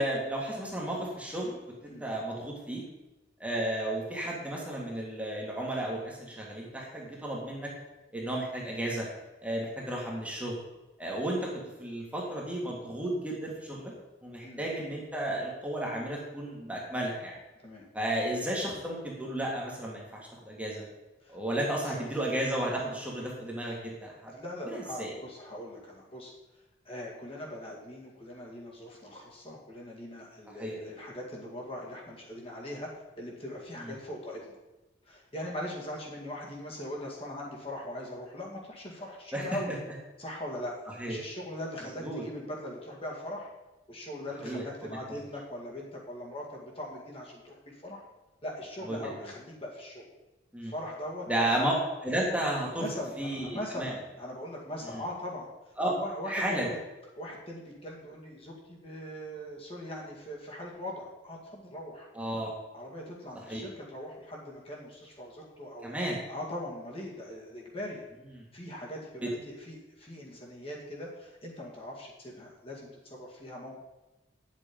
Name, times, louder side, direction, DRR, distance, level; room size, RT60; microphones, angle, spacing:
voice 1, 0.0-2.8 3.4-7.7 8.1-9.1 9.4-10.6 11.0-13.9 14.2-17.4 17.9-20.8 21.3-24.3 24.7-25.1 30.6-30.8 33.8-34.0 39.3-39.5 41.0-41.2 42.0-42.2 44.4-44.6 48.9-49.1 50.5-50.7 51.3-51.7 52.0-52.9 53.2-53.9 54.9-55.0 55.8-55.9 56.3-56.7 62.1-62.5 63.5-63.7 65.8-66.2 68.4-68.5 69.2-69.3, right 1 dB, 5° right, -3 dB, 1.8 m, -33 dB
voice 2, 24.3-26.3 26.9-32.9 33.2-34.6 35.1-39.8 40.2-40.8 41.1-43.5 43.9-48.0 48.4-50.0 50.6-51.6 52.8-55.5 55.9-56.8 57.1-62.1 62.7-65.9 66.3-68.0 68.5-73.8, left 1 dB, 30° left, -3 dB, 2.0 m, -40 dB
9.8 x 7.5 x 5.2 m, 1.0 s
head